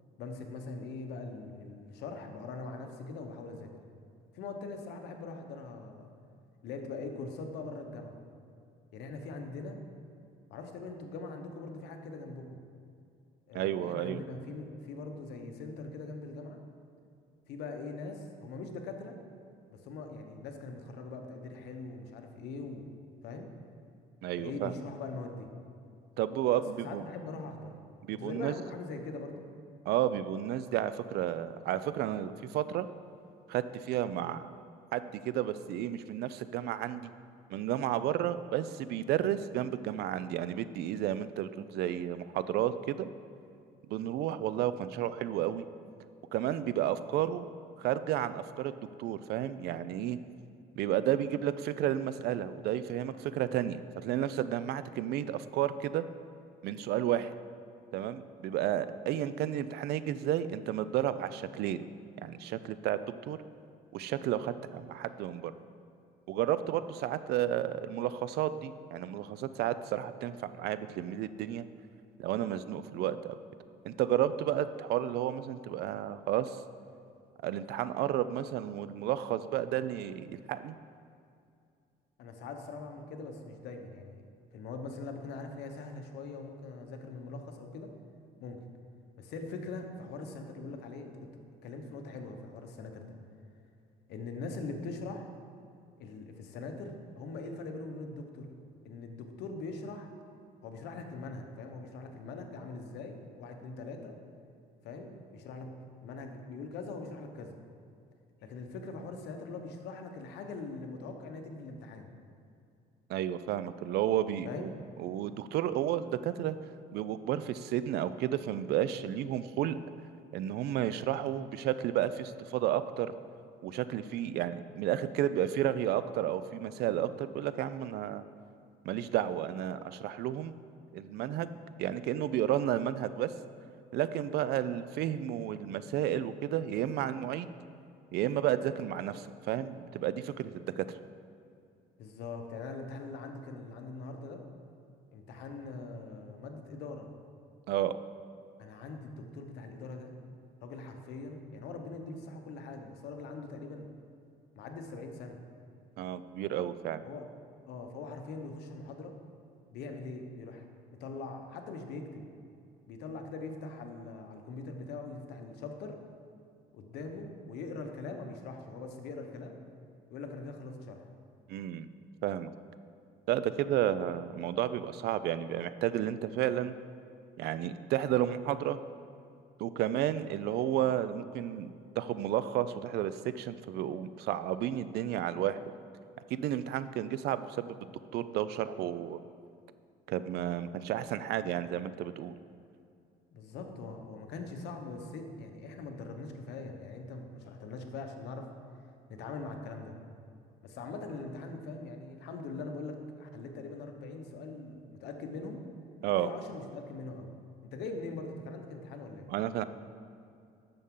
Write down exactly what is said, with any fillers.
بمسك مثلا ايه بقى ال- الشرح بقرا انا مع نفسي كده وبحاول اذاكر. في مواد تانية الصراحه بحب اروح احضرها، اللي هي بتبقى ايه كورسات بقى بره الجامعه. يعني احنا في عندنا، معرفش تقريبا انتوا الجامعه عندكم برضه في حاجه كده جنبكم. آه، ايوه، احنا ايوه. عندنا في في برضه زي سنتر كده جنب الجامعه. في بقى ايه ناس هم مش دكاتره، بس هم يعني ناس كانت متخرجه بقى بتقدير حلو ومش عارف ايه و- فاهم. ايوه، ايه فاهم. بيشرحوا بقى المواد دي. طب بقى بس فساعات بيبقوا بحب اروح احضر. انتوا بيبقوا تقريبا عندكم الناس. حاجه زي كده برضه. اه، بيبقوا الناس دي على فكره على فكره انا في فتره خدت فيها مع حد كده، بس ايه مش من نفس الجامعه عندي، من جامعه بره، بس بيدرس جنب الجامعه عندي، يعني بدي ايه زي ما انت بتقول زي محاضرات كده. بنروح والله، وكان شرحه حلو قوي. وكمان بيبقى افكاره خارجه عن افكار الدكتور، فاهم يعني ايه؟ بيبقى ده بيجيب لك فكره للمساله، وده يفهمك فكره تانية، فتلاقي نفسك جمعت كميه افكار كده من سؤال واحد. تمام، بيبقى ايا كان الامتحان هيجي ازاي انت متدرب على الشكلين، يعني الشكل بتاع الدكتور والشكل لو خدت مع حد من بره. وجربت برضو ساعات آه، الملخصات دي، يعني الملخصات ساعات صراحة بتنفع معايا، بتلم لي الدنيا لو انا مزنوق في الوقت او كده. انت جربت بقى الحوار اللي هو مثلا تبقى خلاص الامتحان قرب مثلا والملخص بقى ده اللي يلحقني؟ انا ساعات الصراحه بعمل كده بس مش دايما. يعني في المواد مثلا اللي أنا بكون عارف ان هي سهله شويه وممكن اذاكر من الملخص او كده، ممكن. بس هي الفكره في حوار السناتر اللي بقول لك عليه. انت كنت اتكلمت في نقطه حلوه في حوار السناتر ده، ان الناس اللي بتشرح ال- في السناتر هم ايه الفرق بينهم وبين الدكتور؟ ان الدكتور بيشرح، هو بيشرح لك المنهج، فاهم؟ هو بيشرح لك المنهج عامل ازاي، واحد اتنين تلاته، فاهم؟ بيشرح لك المنهج بيقول كذا وبيشرح لك كذا. لكن الفكره في حوار السناتر اللي هو بيشرح لك الحاجه اللي متوقع انها تيجي في الامتحان، ايوه، فاهمك. اللي هو بي فاهم؟ والدكتور هو الدكاترة بيبقوا كبار في السن او كده، فمبقاش ليهم خلق ان هم يشرحوا بشكل بقى فيه استفاضة اكتر، وشكل فيه يعني من الاخر كده بيبقى فيه رغي اكتر او فيه مسائل اكتر. بيقول لك يا عم انا ماليش دعوة، انا اشرح لهم المنهج، يعني كأنه بيقرا لنا المنهج بس. لكن بقى الفهم والمسائل وكده يا اما عن المعيد، يا اما بقى تذاكر مع نفسك، فاهم؟ تبقى دي فكرة الدكاترة. بالظبط. يعني انا الامتحان اللي عندي كان اللي عندي النهارده ده امتحان آه، ماده اداره. اه، انا عندي الدكتور بتاع الاداره ده راجل حرفيا، يعني هو ربنا يديله الصحه وكل حاجه، بس هو راجل عنده تقريبا معدي ال سبعين سنه. اه، كبير قوي فعلا. هو اه فهو حرفيا بيخش المحاضره بيعمل ايه؟ بيروح يطلع، حتى مش بيكتب، بيطلع كده، بيفتح على على الكمبيوتر بتاعه، يفتح الشابتر قدامه ويقرا الكلام. ما بيشرحش، هو بس بيقرا الكلام ويقول لك انا كده خلصت شرح. امم فاهمك. لا ده كده الموضوع بيبقى صعب، يعني بيبقى محتاج اللي انت فعلا يعني تحضر المحاضرة، وكمان اللي هو ممكن تاخد ملخص وتحضر السكشن، فبيبقوا مصعبين الدنيا على الواحد. اكيد الامتحان كان جه صعب بسبب الدكتور ده وشرحه كان ما ما كانش احسن حاجة، يعني زي ما انت بتقول. بالظبط. هو هو ما كانش صعب، بس يعني احنا ما اتدربناش كفايه. يعني انت ما شرحتلناش كفايه عشان نعرف نتعامل مع الكلام ده. بس عامه الامتحان، فاهم؟ يعني الحمد لله، انا بقول لك حليت تقريبا اربعين سؤال متاكد منهم، وفي اه، عشرة مش متاكد منهم قوي. انت جايب منين برضه؟ انت كان عندك امتحان ولا ايه؟ انا كان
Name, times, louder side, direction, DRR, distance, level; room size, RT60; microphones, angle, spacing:
voice 1, 0.2-3.7 4.3-6.1 6.6-8.2 8.9-9.8 10.5-12.5 13.5-16.6 17.5-19.2 19.7-22.9 23.2-23.5 24.4-25.5 26.5-27.7 28.1-29.4 82.2-84.2 84.5-87.9 88.4-88.6 89.2-91.3 91.6-93.1 94.1-95.3 96.0-98.5 98.8-100.1 100.6-104.2 104.8-105.7 106.0-107.5 108.4-112.1 114.4-114.8 142.0-144.4 145.1-147.1 148.6-150.1 150.6-153.9 154.5-155.4 157.0-157.2 157.7-159.2 159.7-160.6 161.0-162.3 162.9-166.0 166.7-169.6 170.1-171.1 193.3-198.5 199.1-199.9 200.6-205.6 206.2-207.3 207.7-209.3, left 3 dB, 80° left, 5 dB, 1.0 m, -42 dB
voice 2, 13.5-14.2 24.2-24.7 26.2-27.0 28.0-28.5 29.9-32.9 33.5-34.5 34.9-37.1 37.5-43.1 43.9-45.6 46.3-47.4 47.8-50.2 50.8-56.1 56.6-57.3 57.9-61.8 62.2-63.4 63.9-65.5 66.3-71.6 72.2-73.4 73.8-76.6 77.4-80.7 113.1-114.7 115.0-116.6 116.9-119.8 120.3-123.1 123.6-128.2 128.8-130.6 130.9-131.5 131.8-133.3 133.9-137.5 138.1-141.0 147.7-148.0 156.0-157.0 171.5-171.9 172.2-172.5 173.3-176.7 177.4-178.8 179.6-185.6 186.3-187.8 188.1-189.2 190.1-192.3 206.0-206.3 209.3-209.6, right 12 dB, 70° right, 14 dB, 0.4 m, -32 dB
10.5 x 7.0 x 3.7 m, 2.4 s
cardioid pair, 110°, 17 cm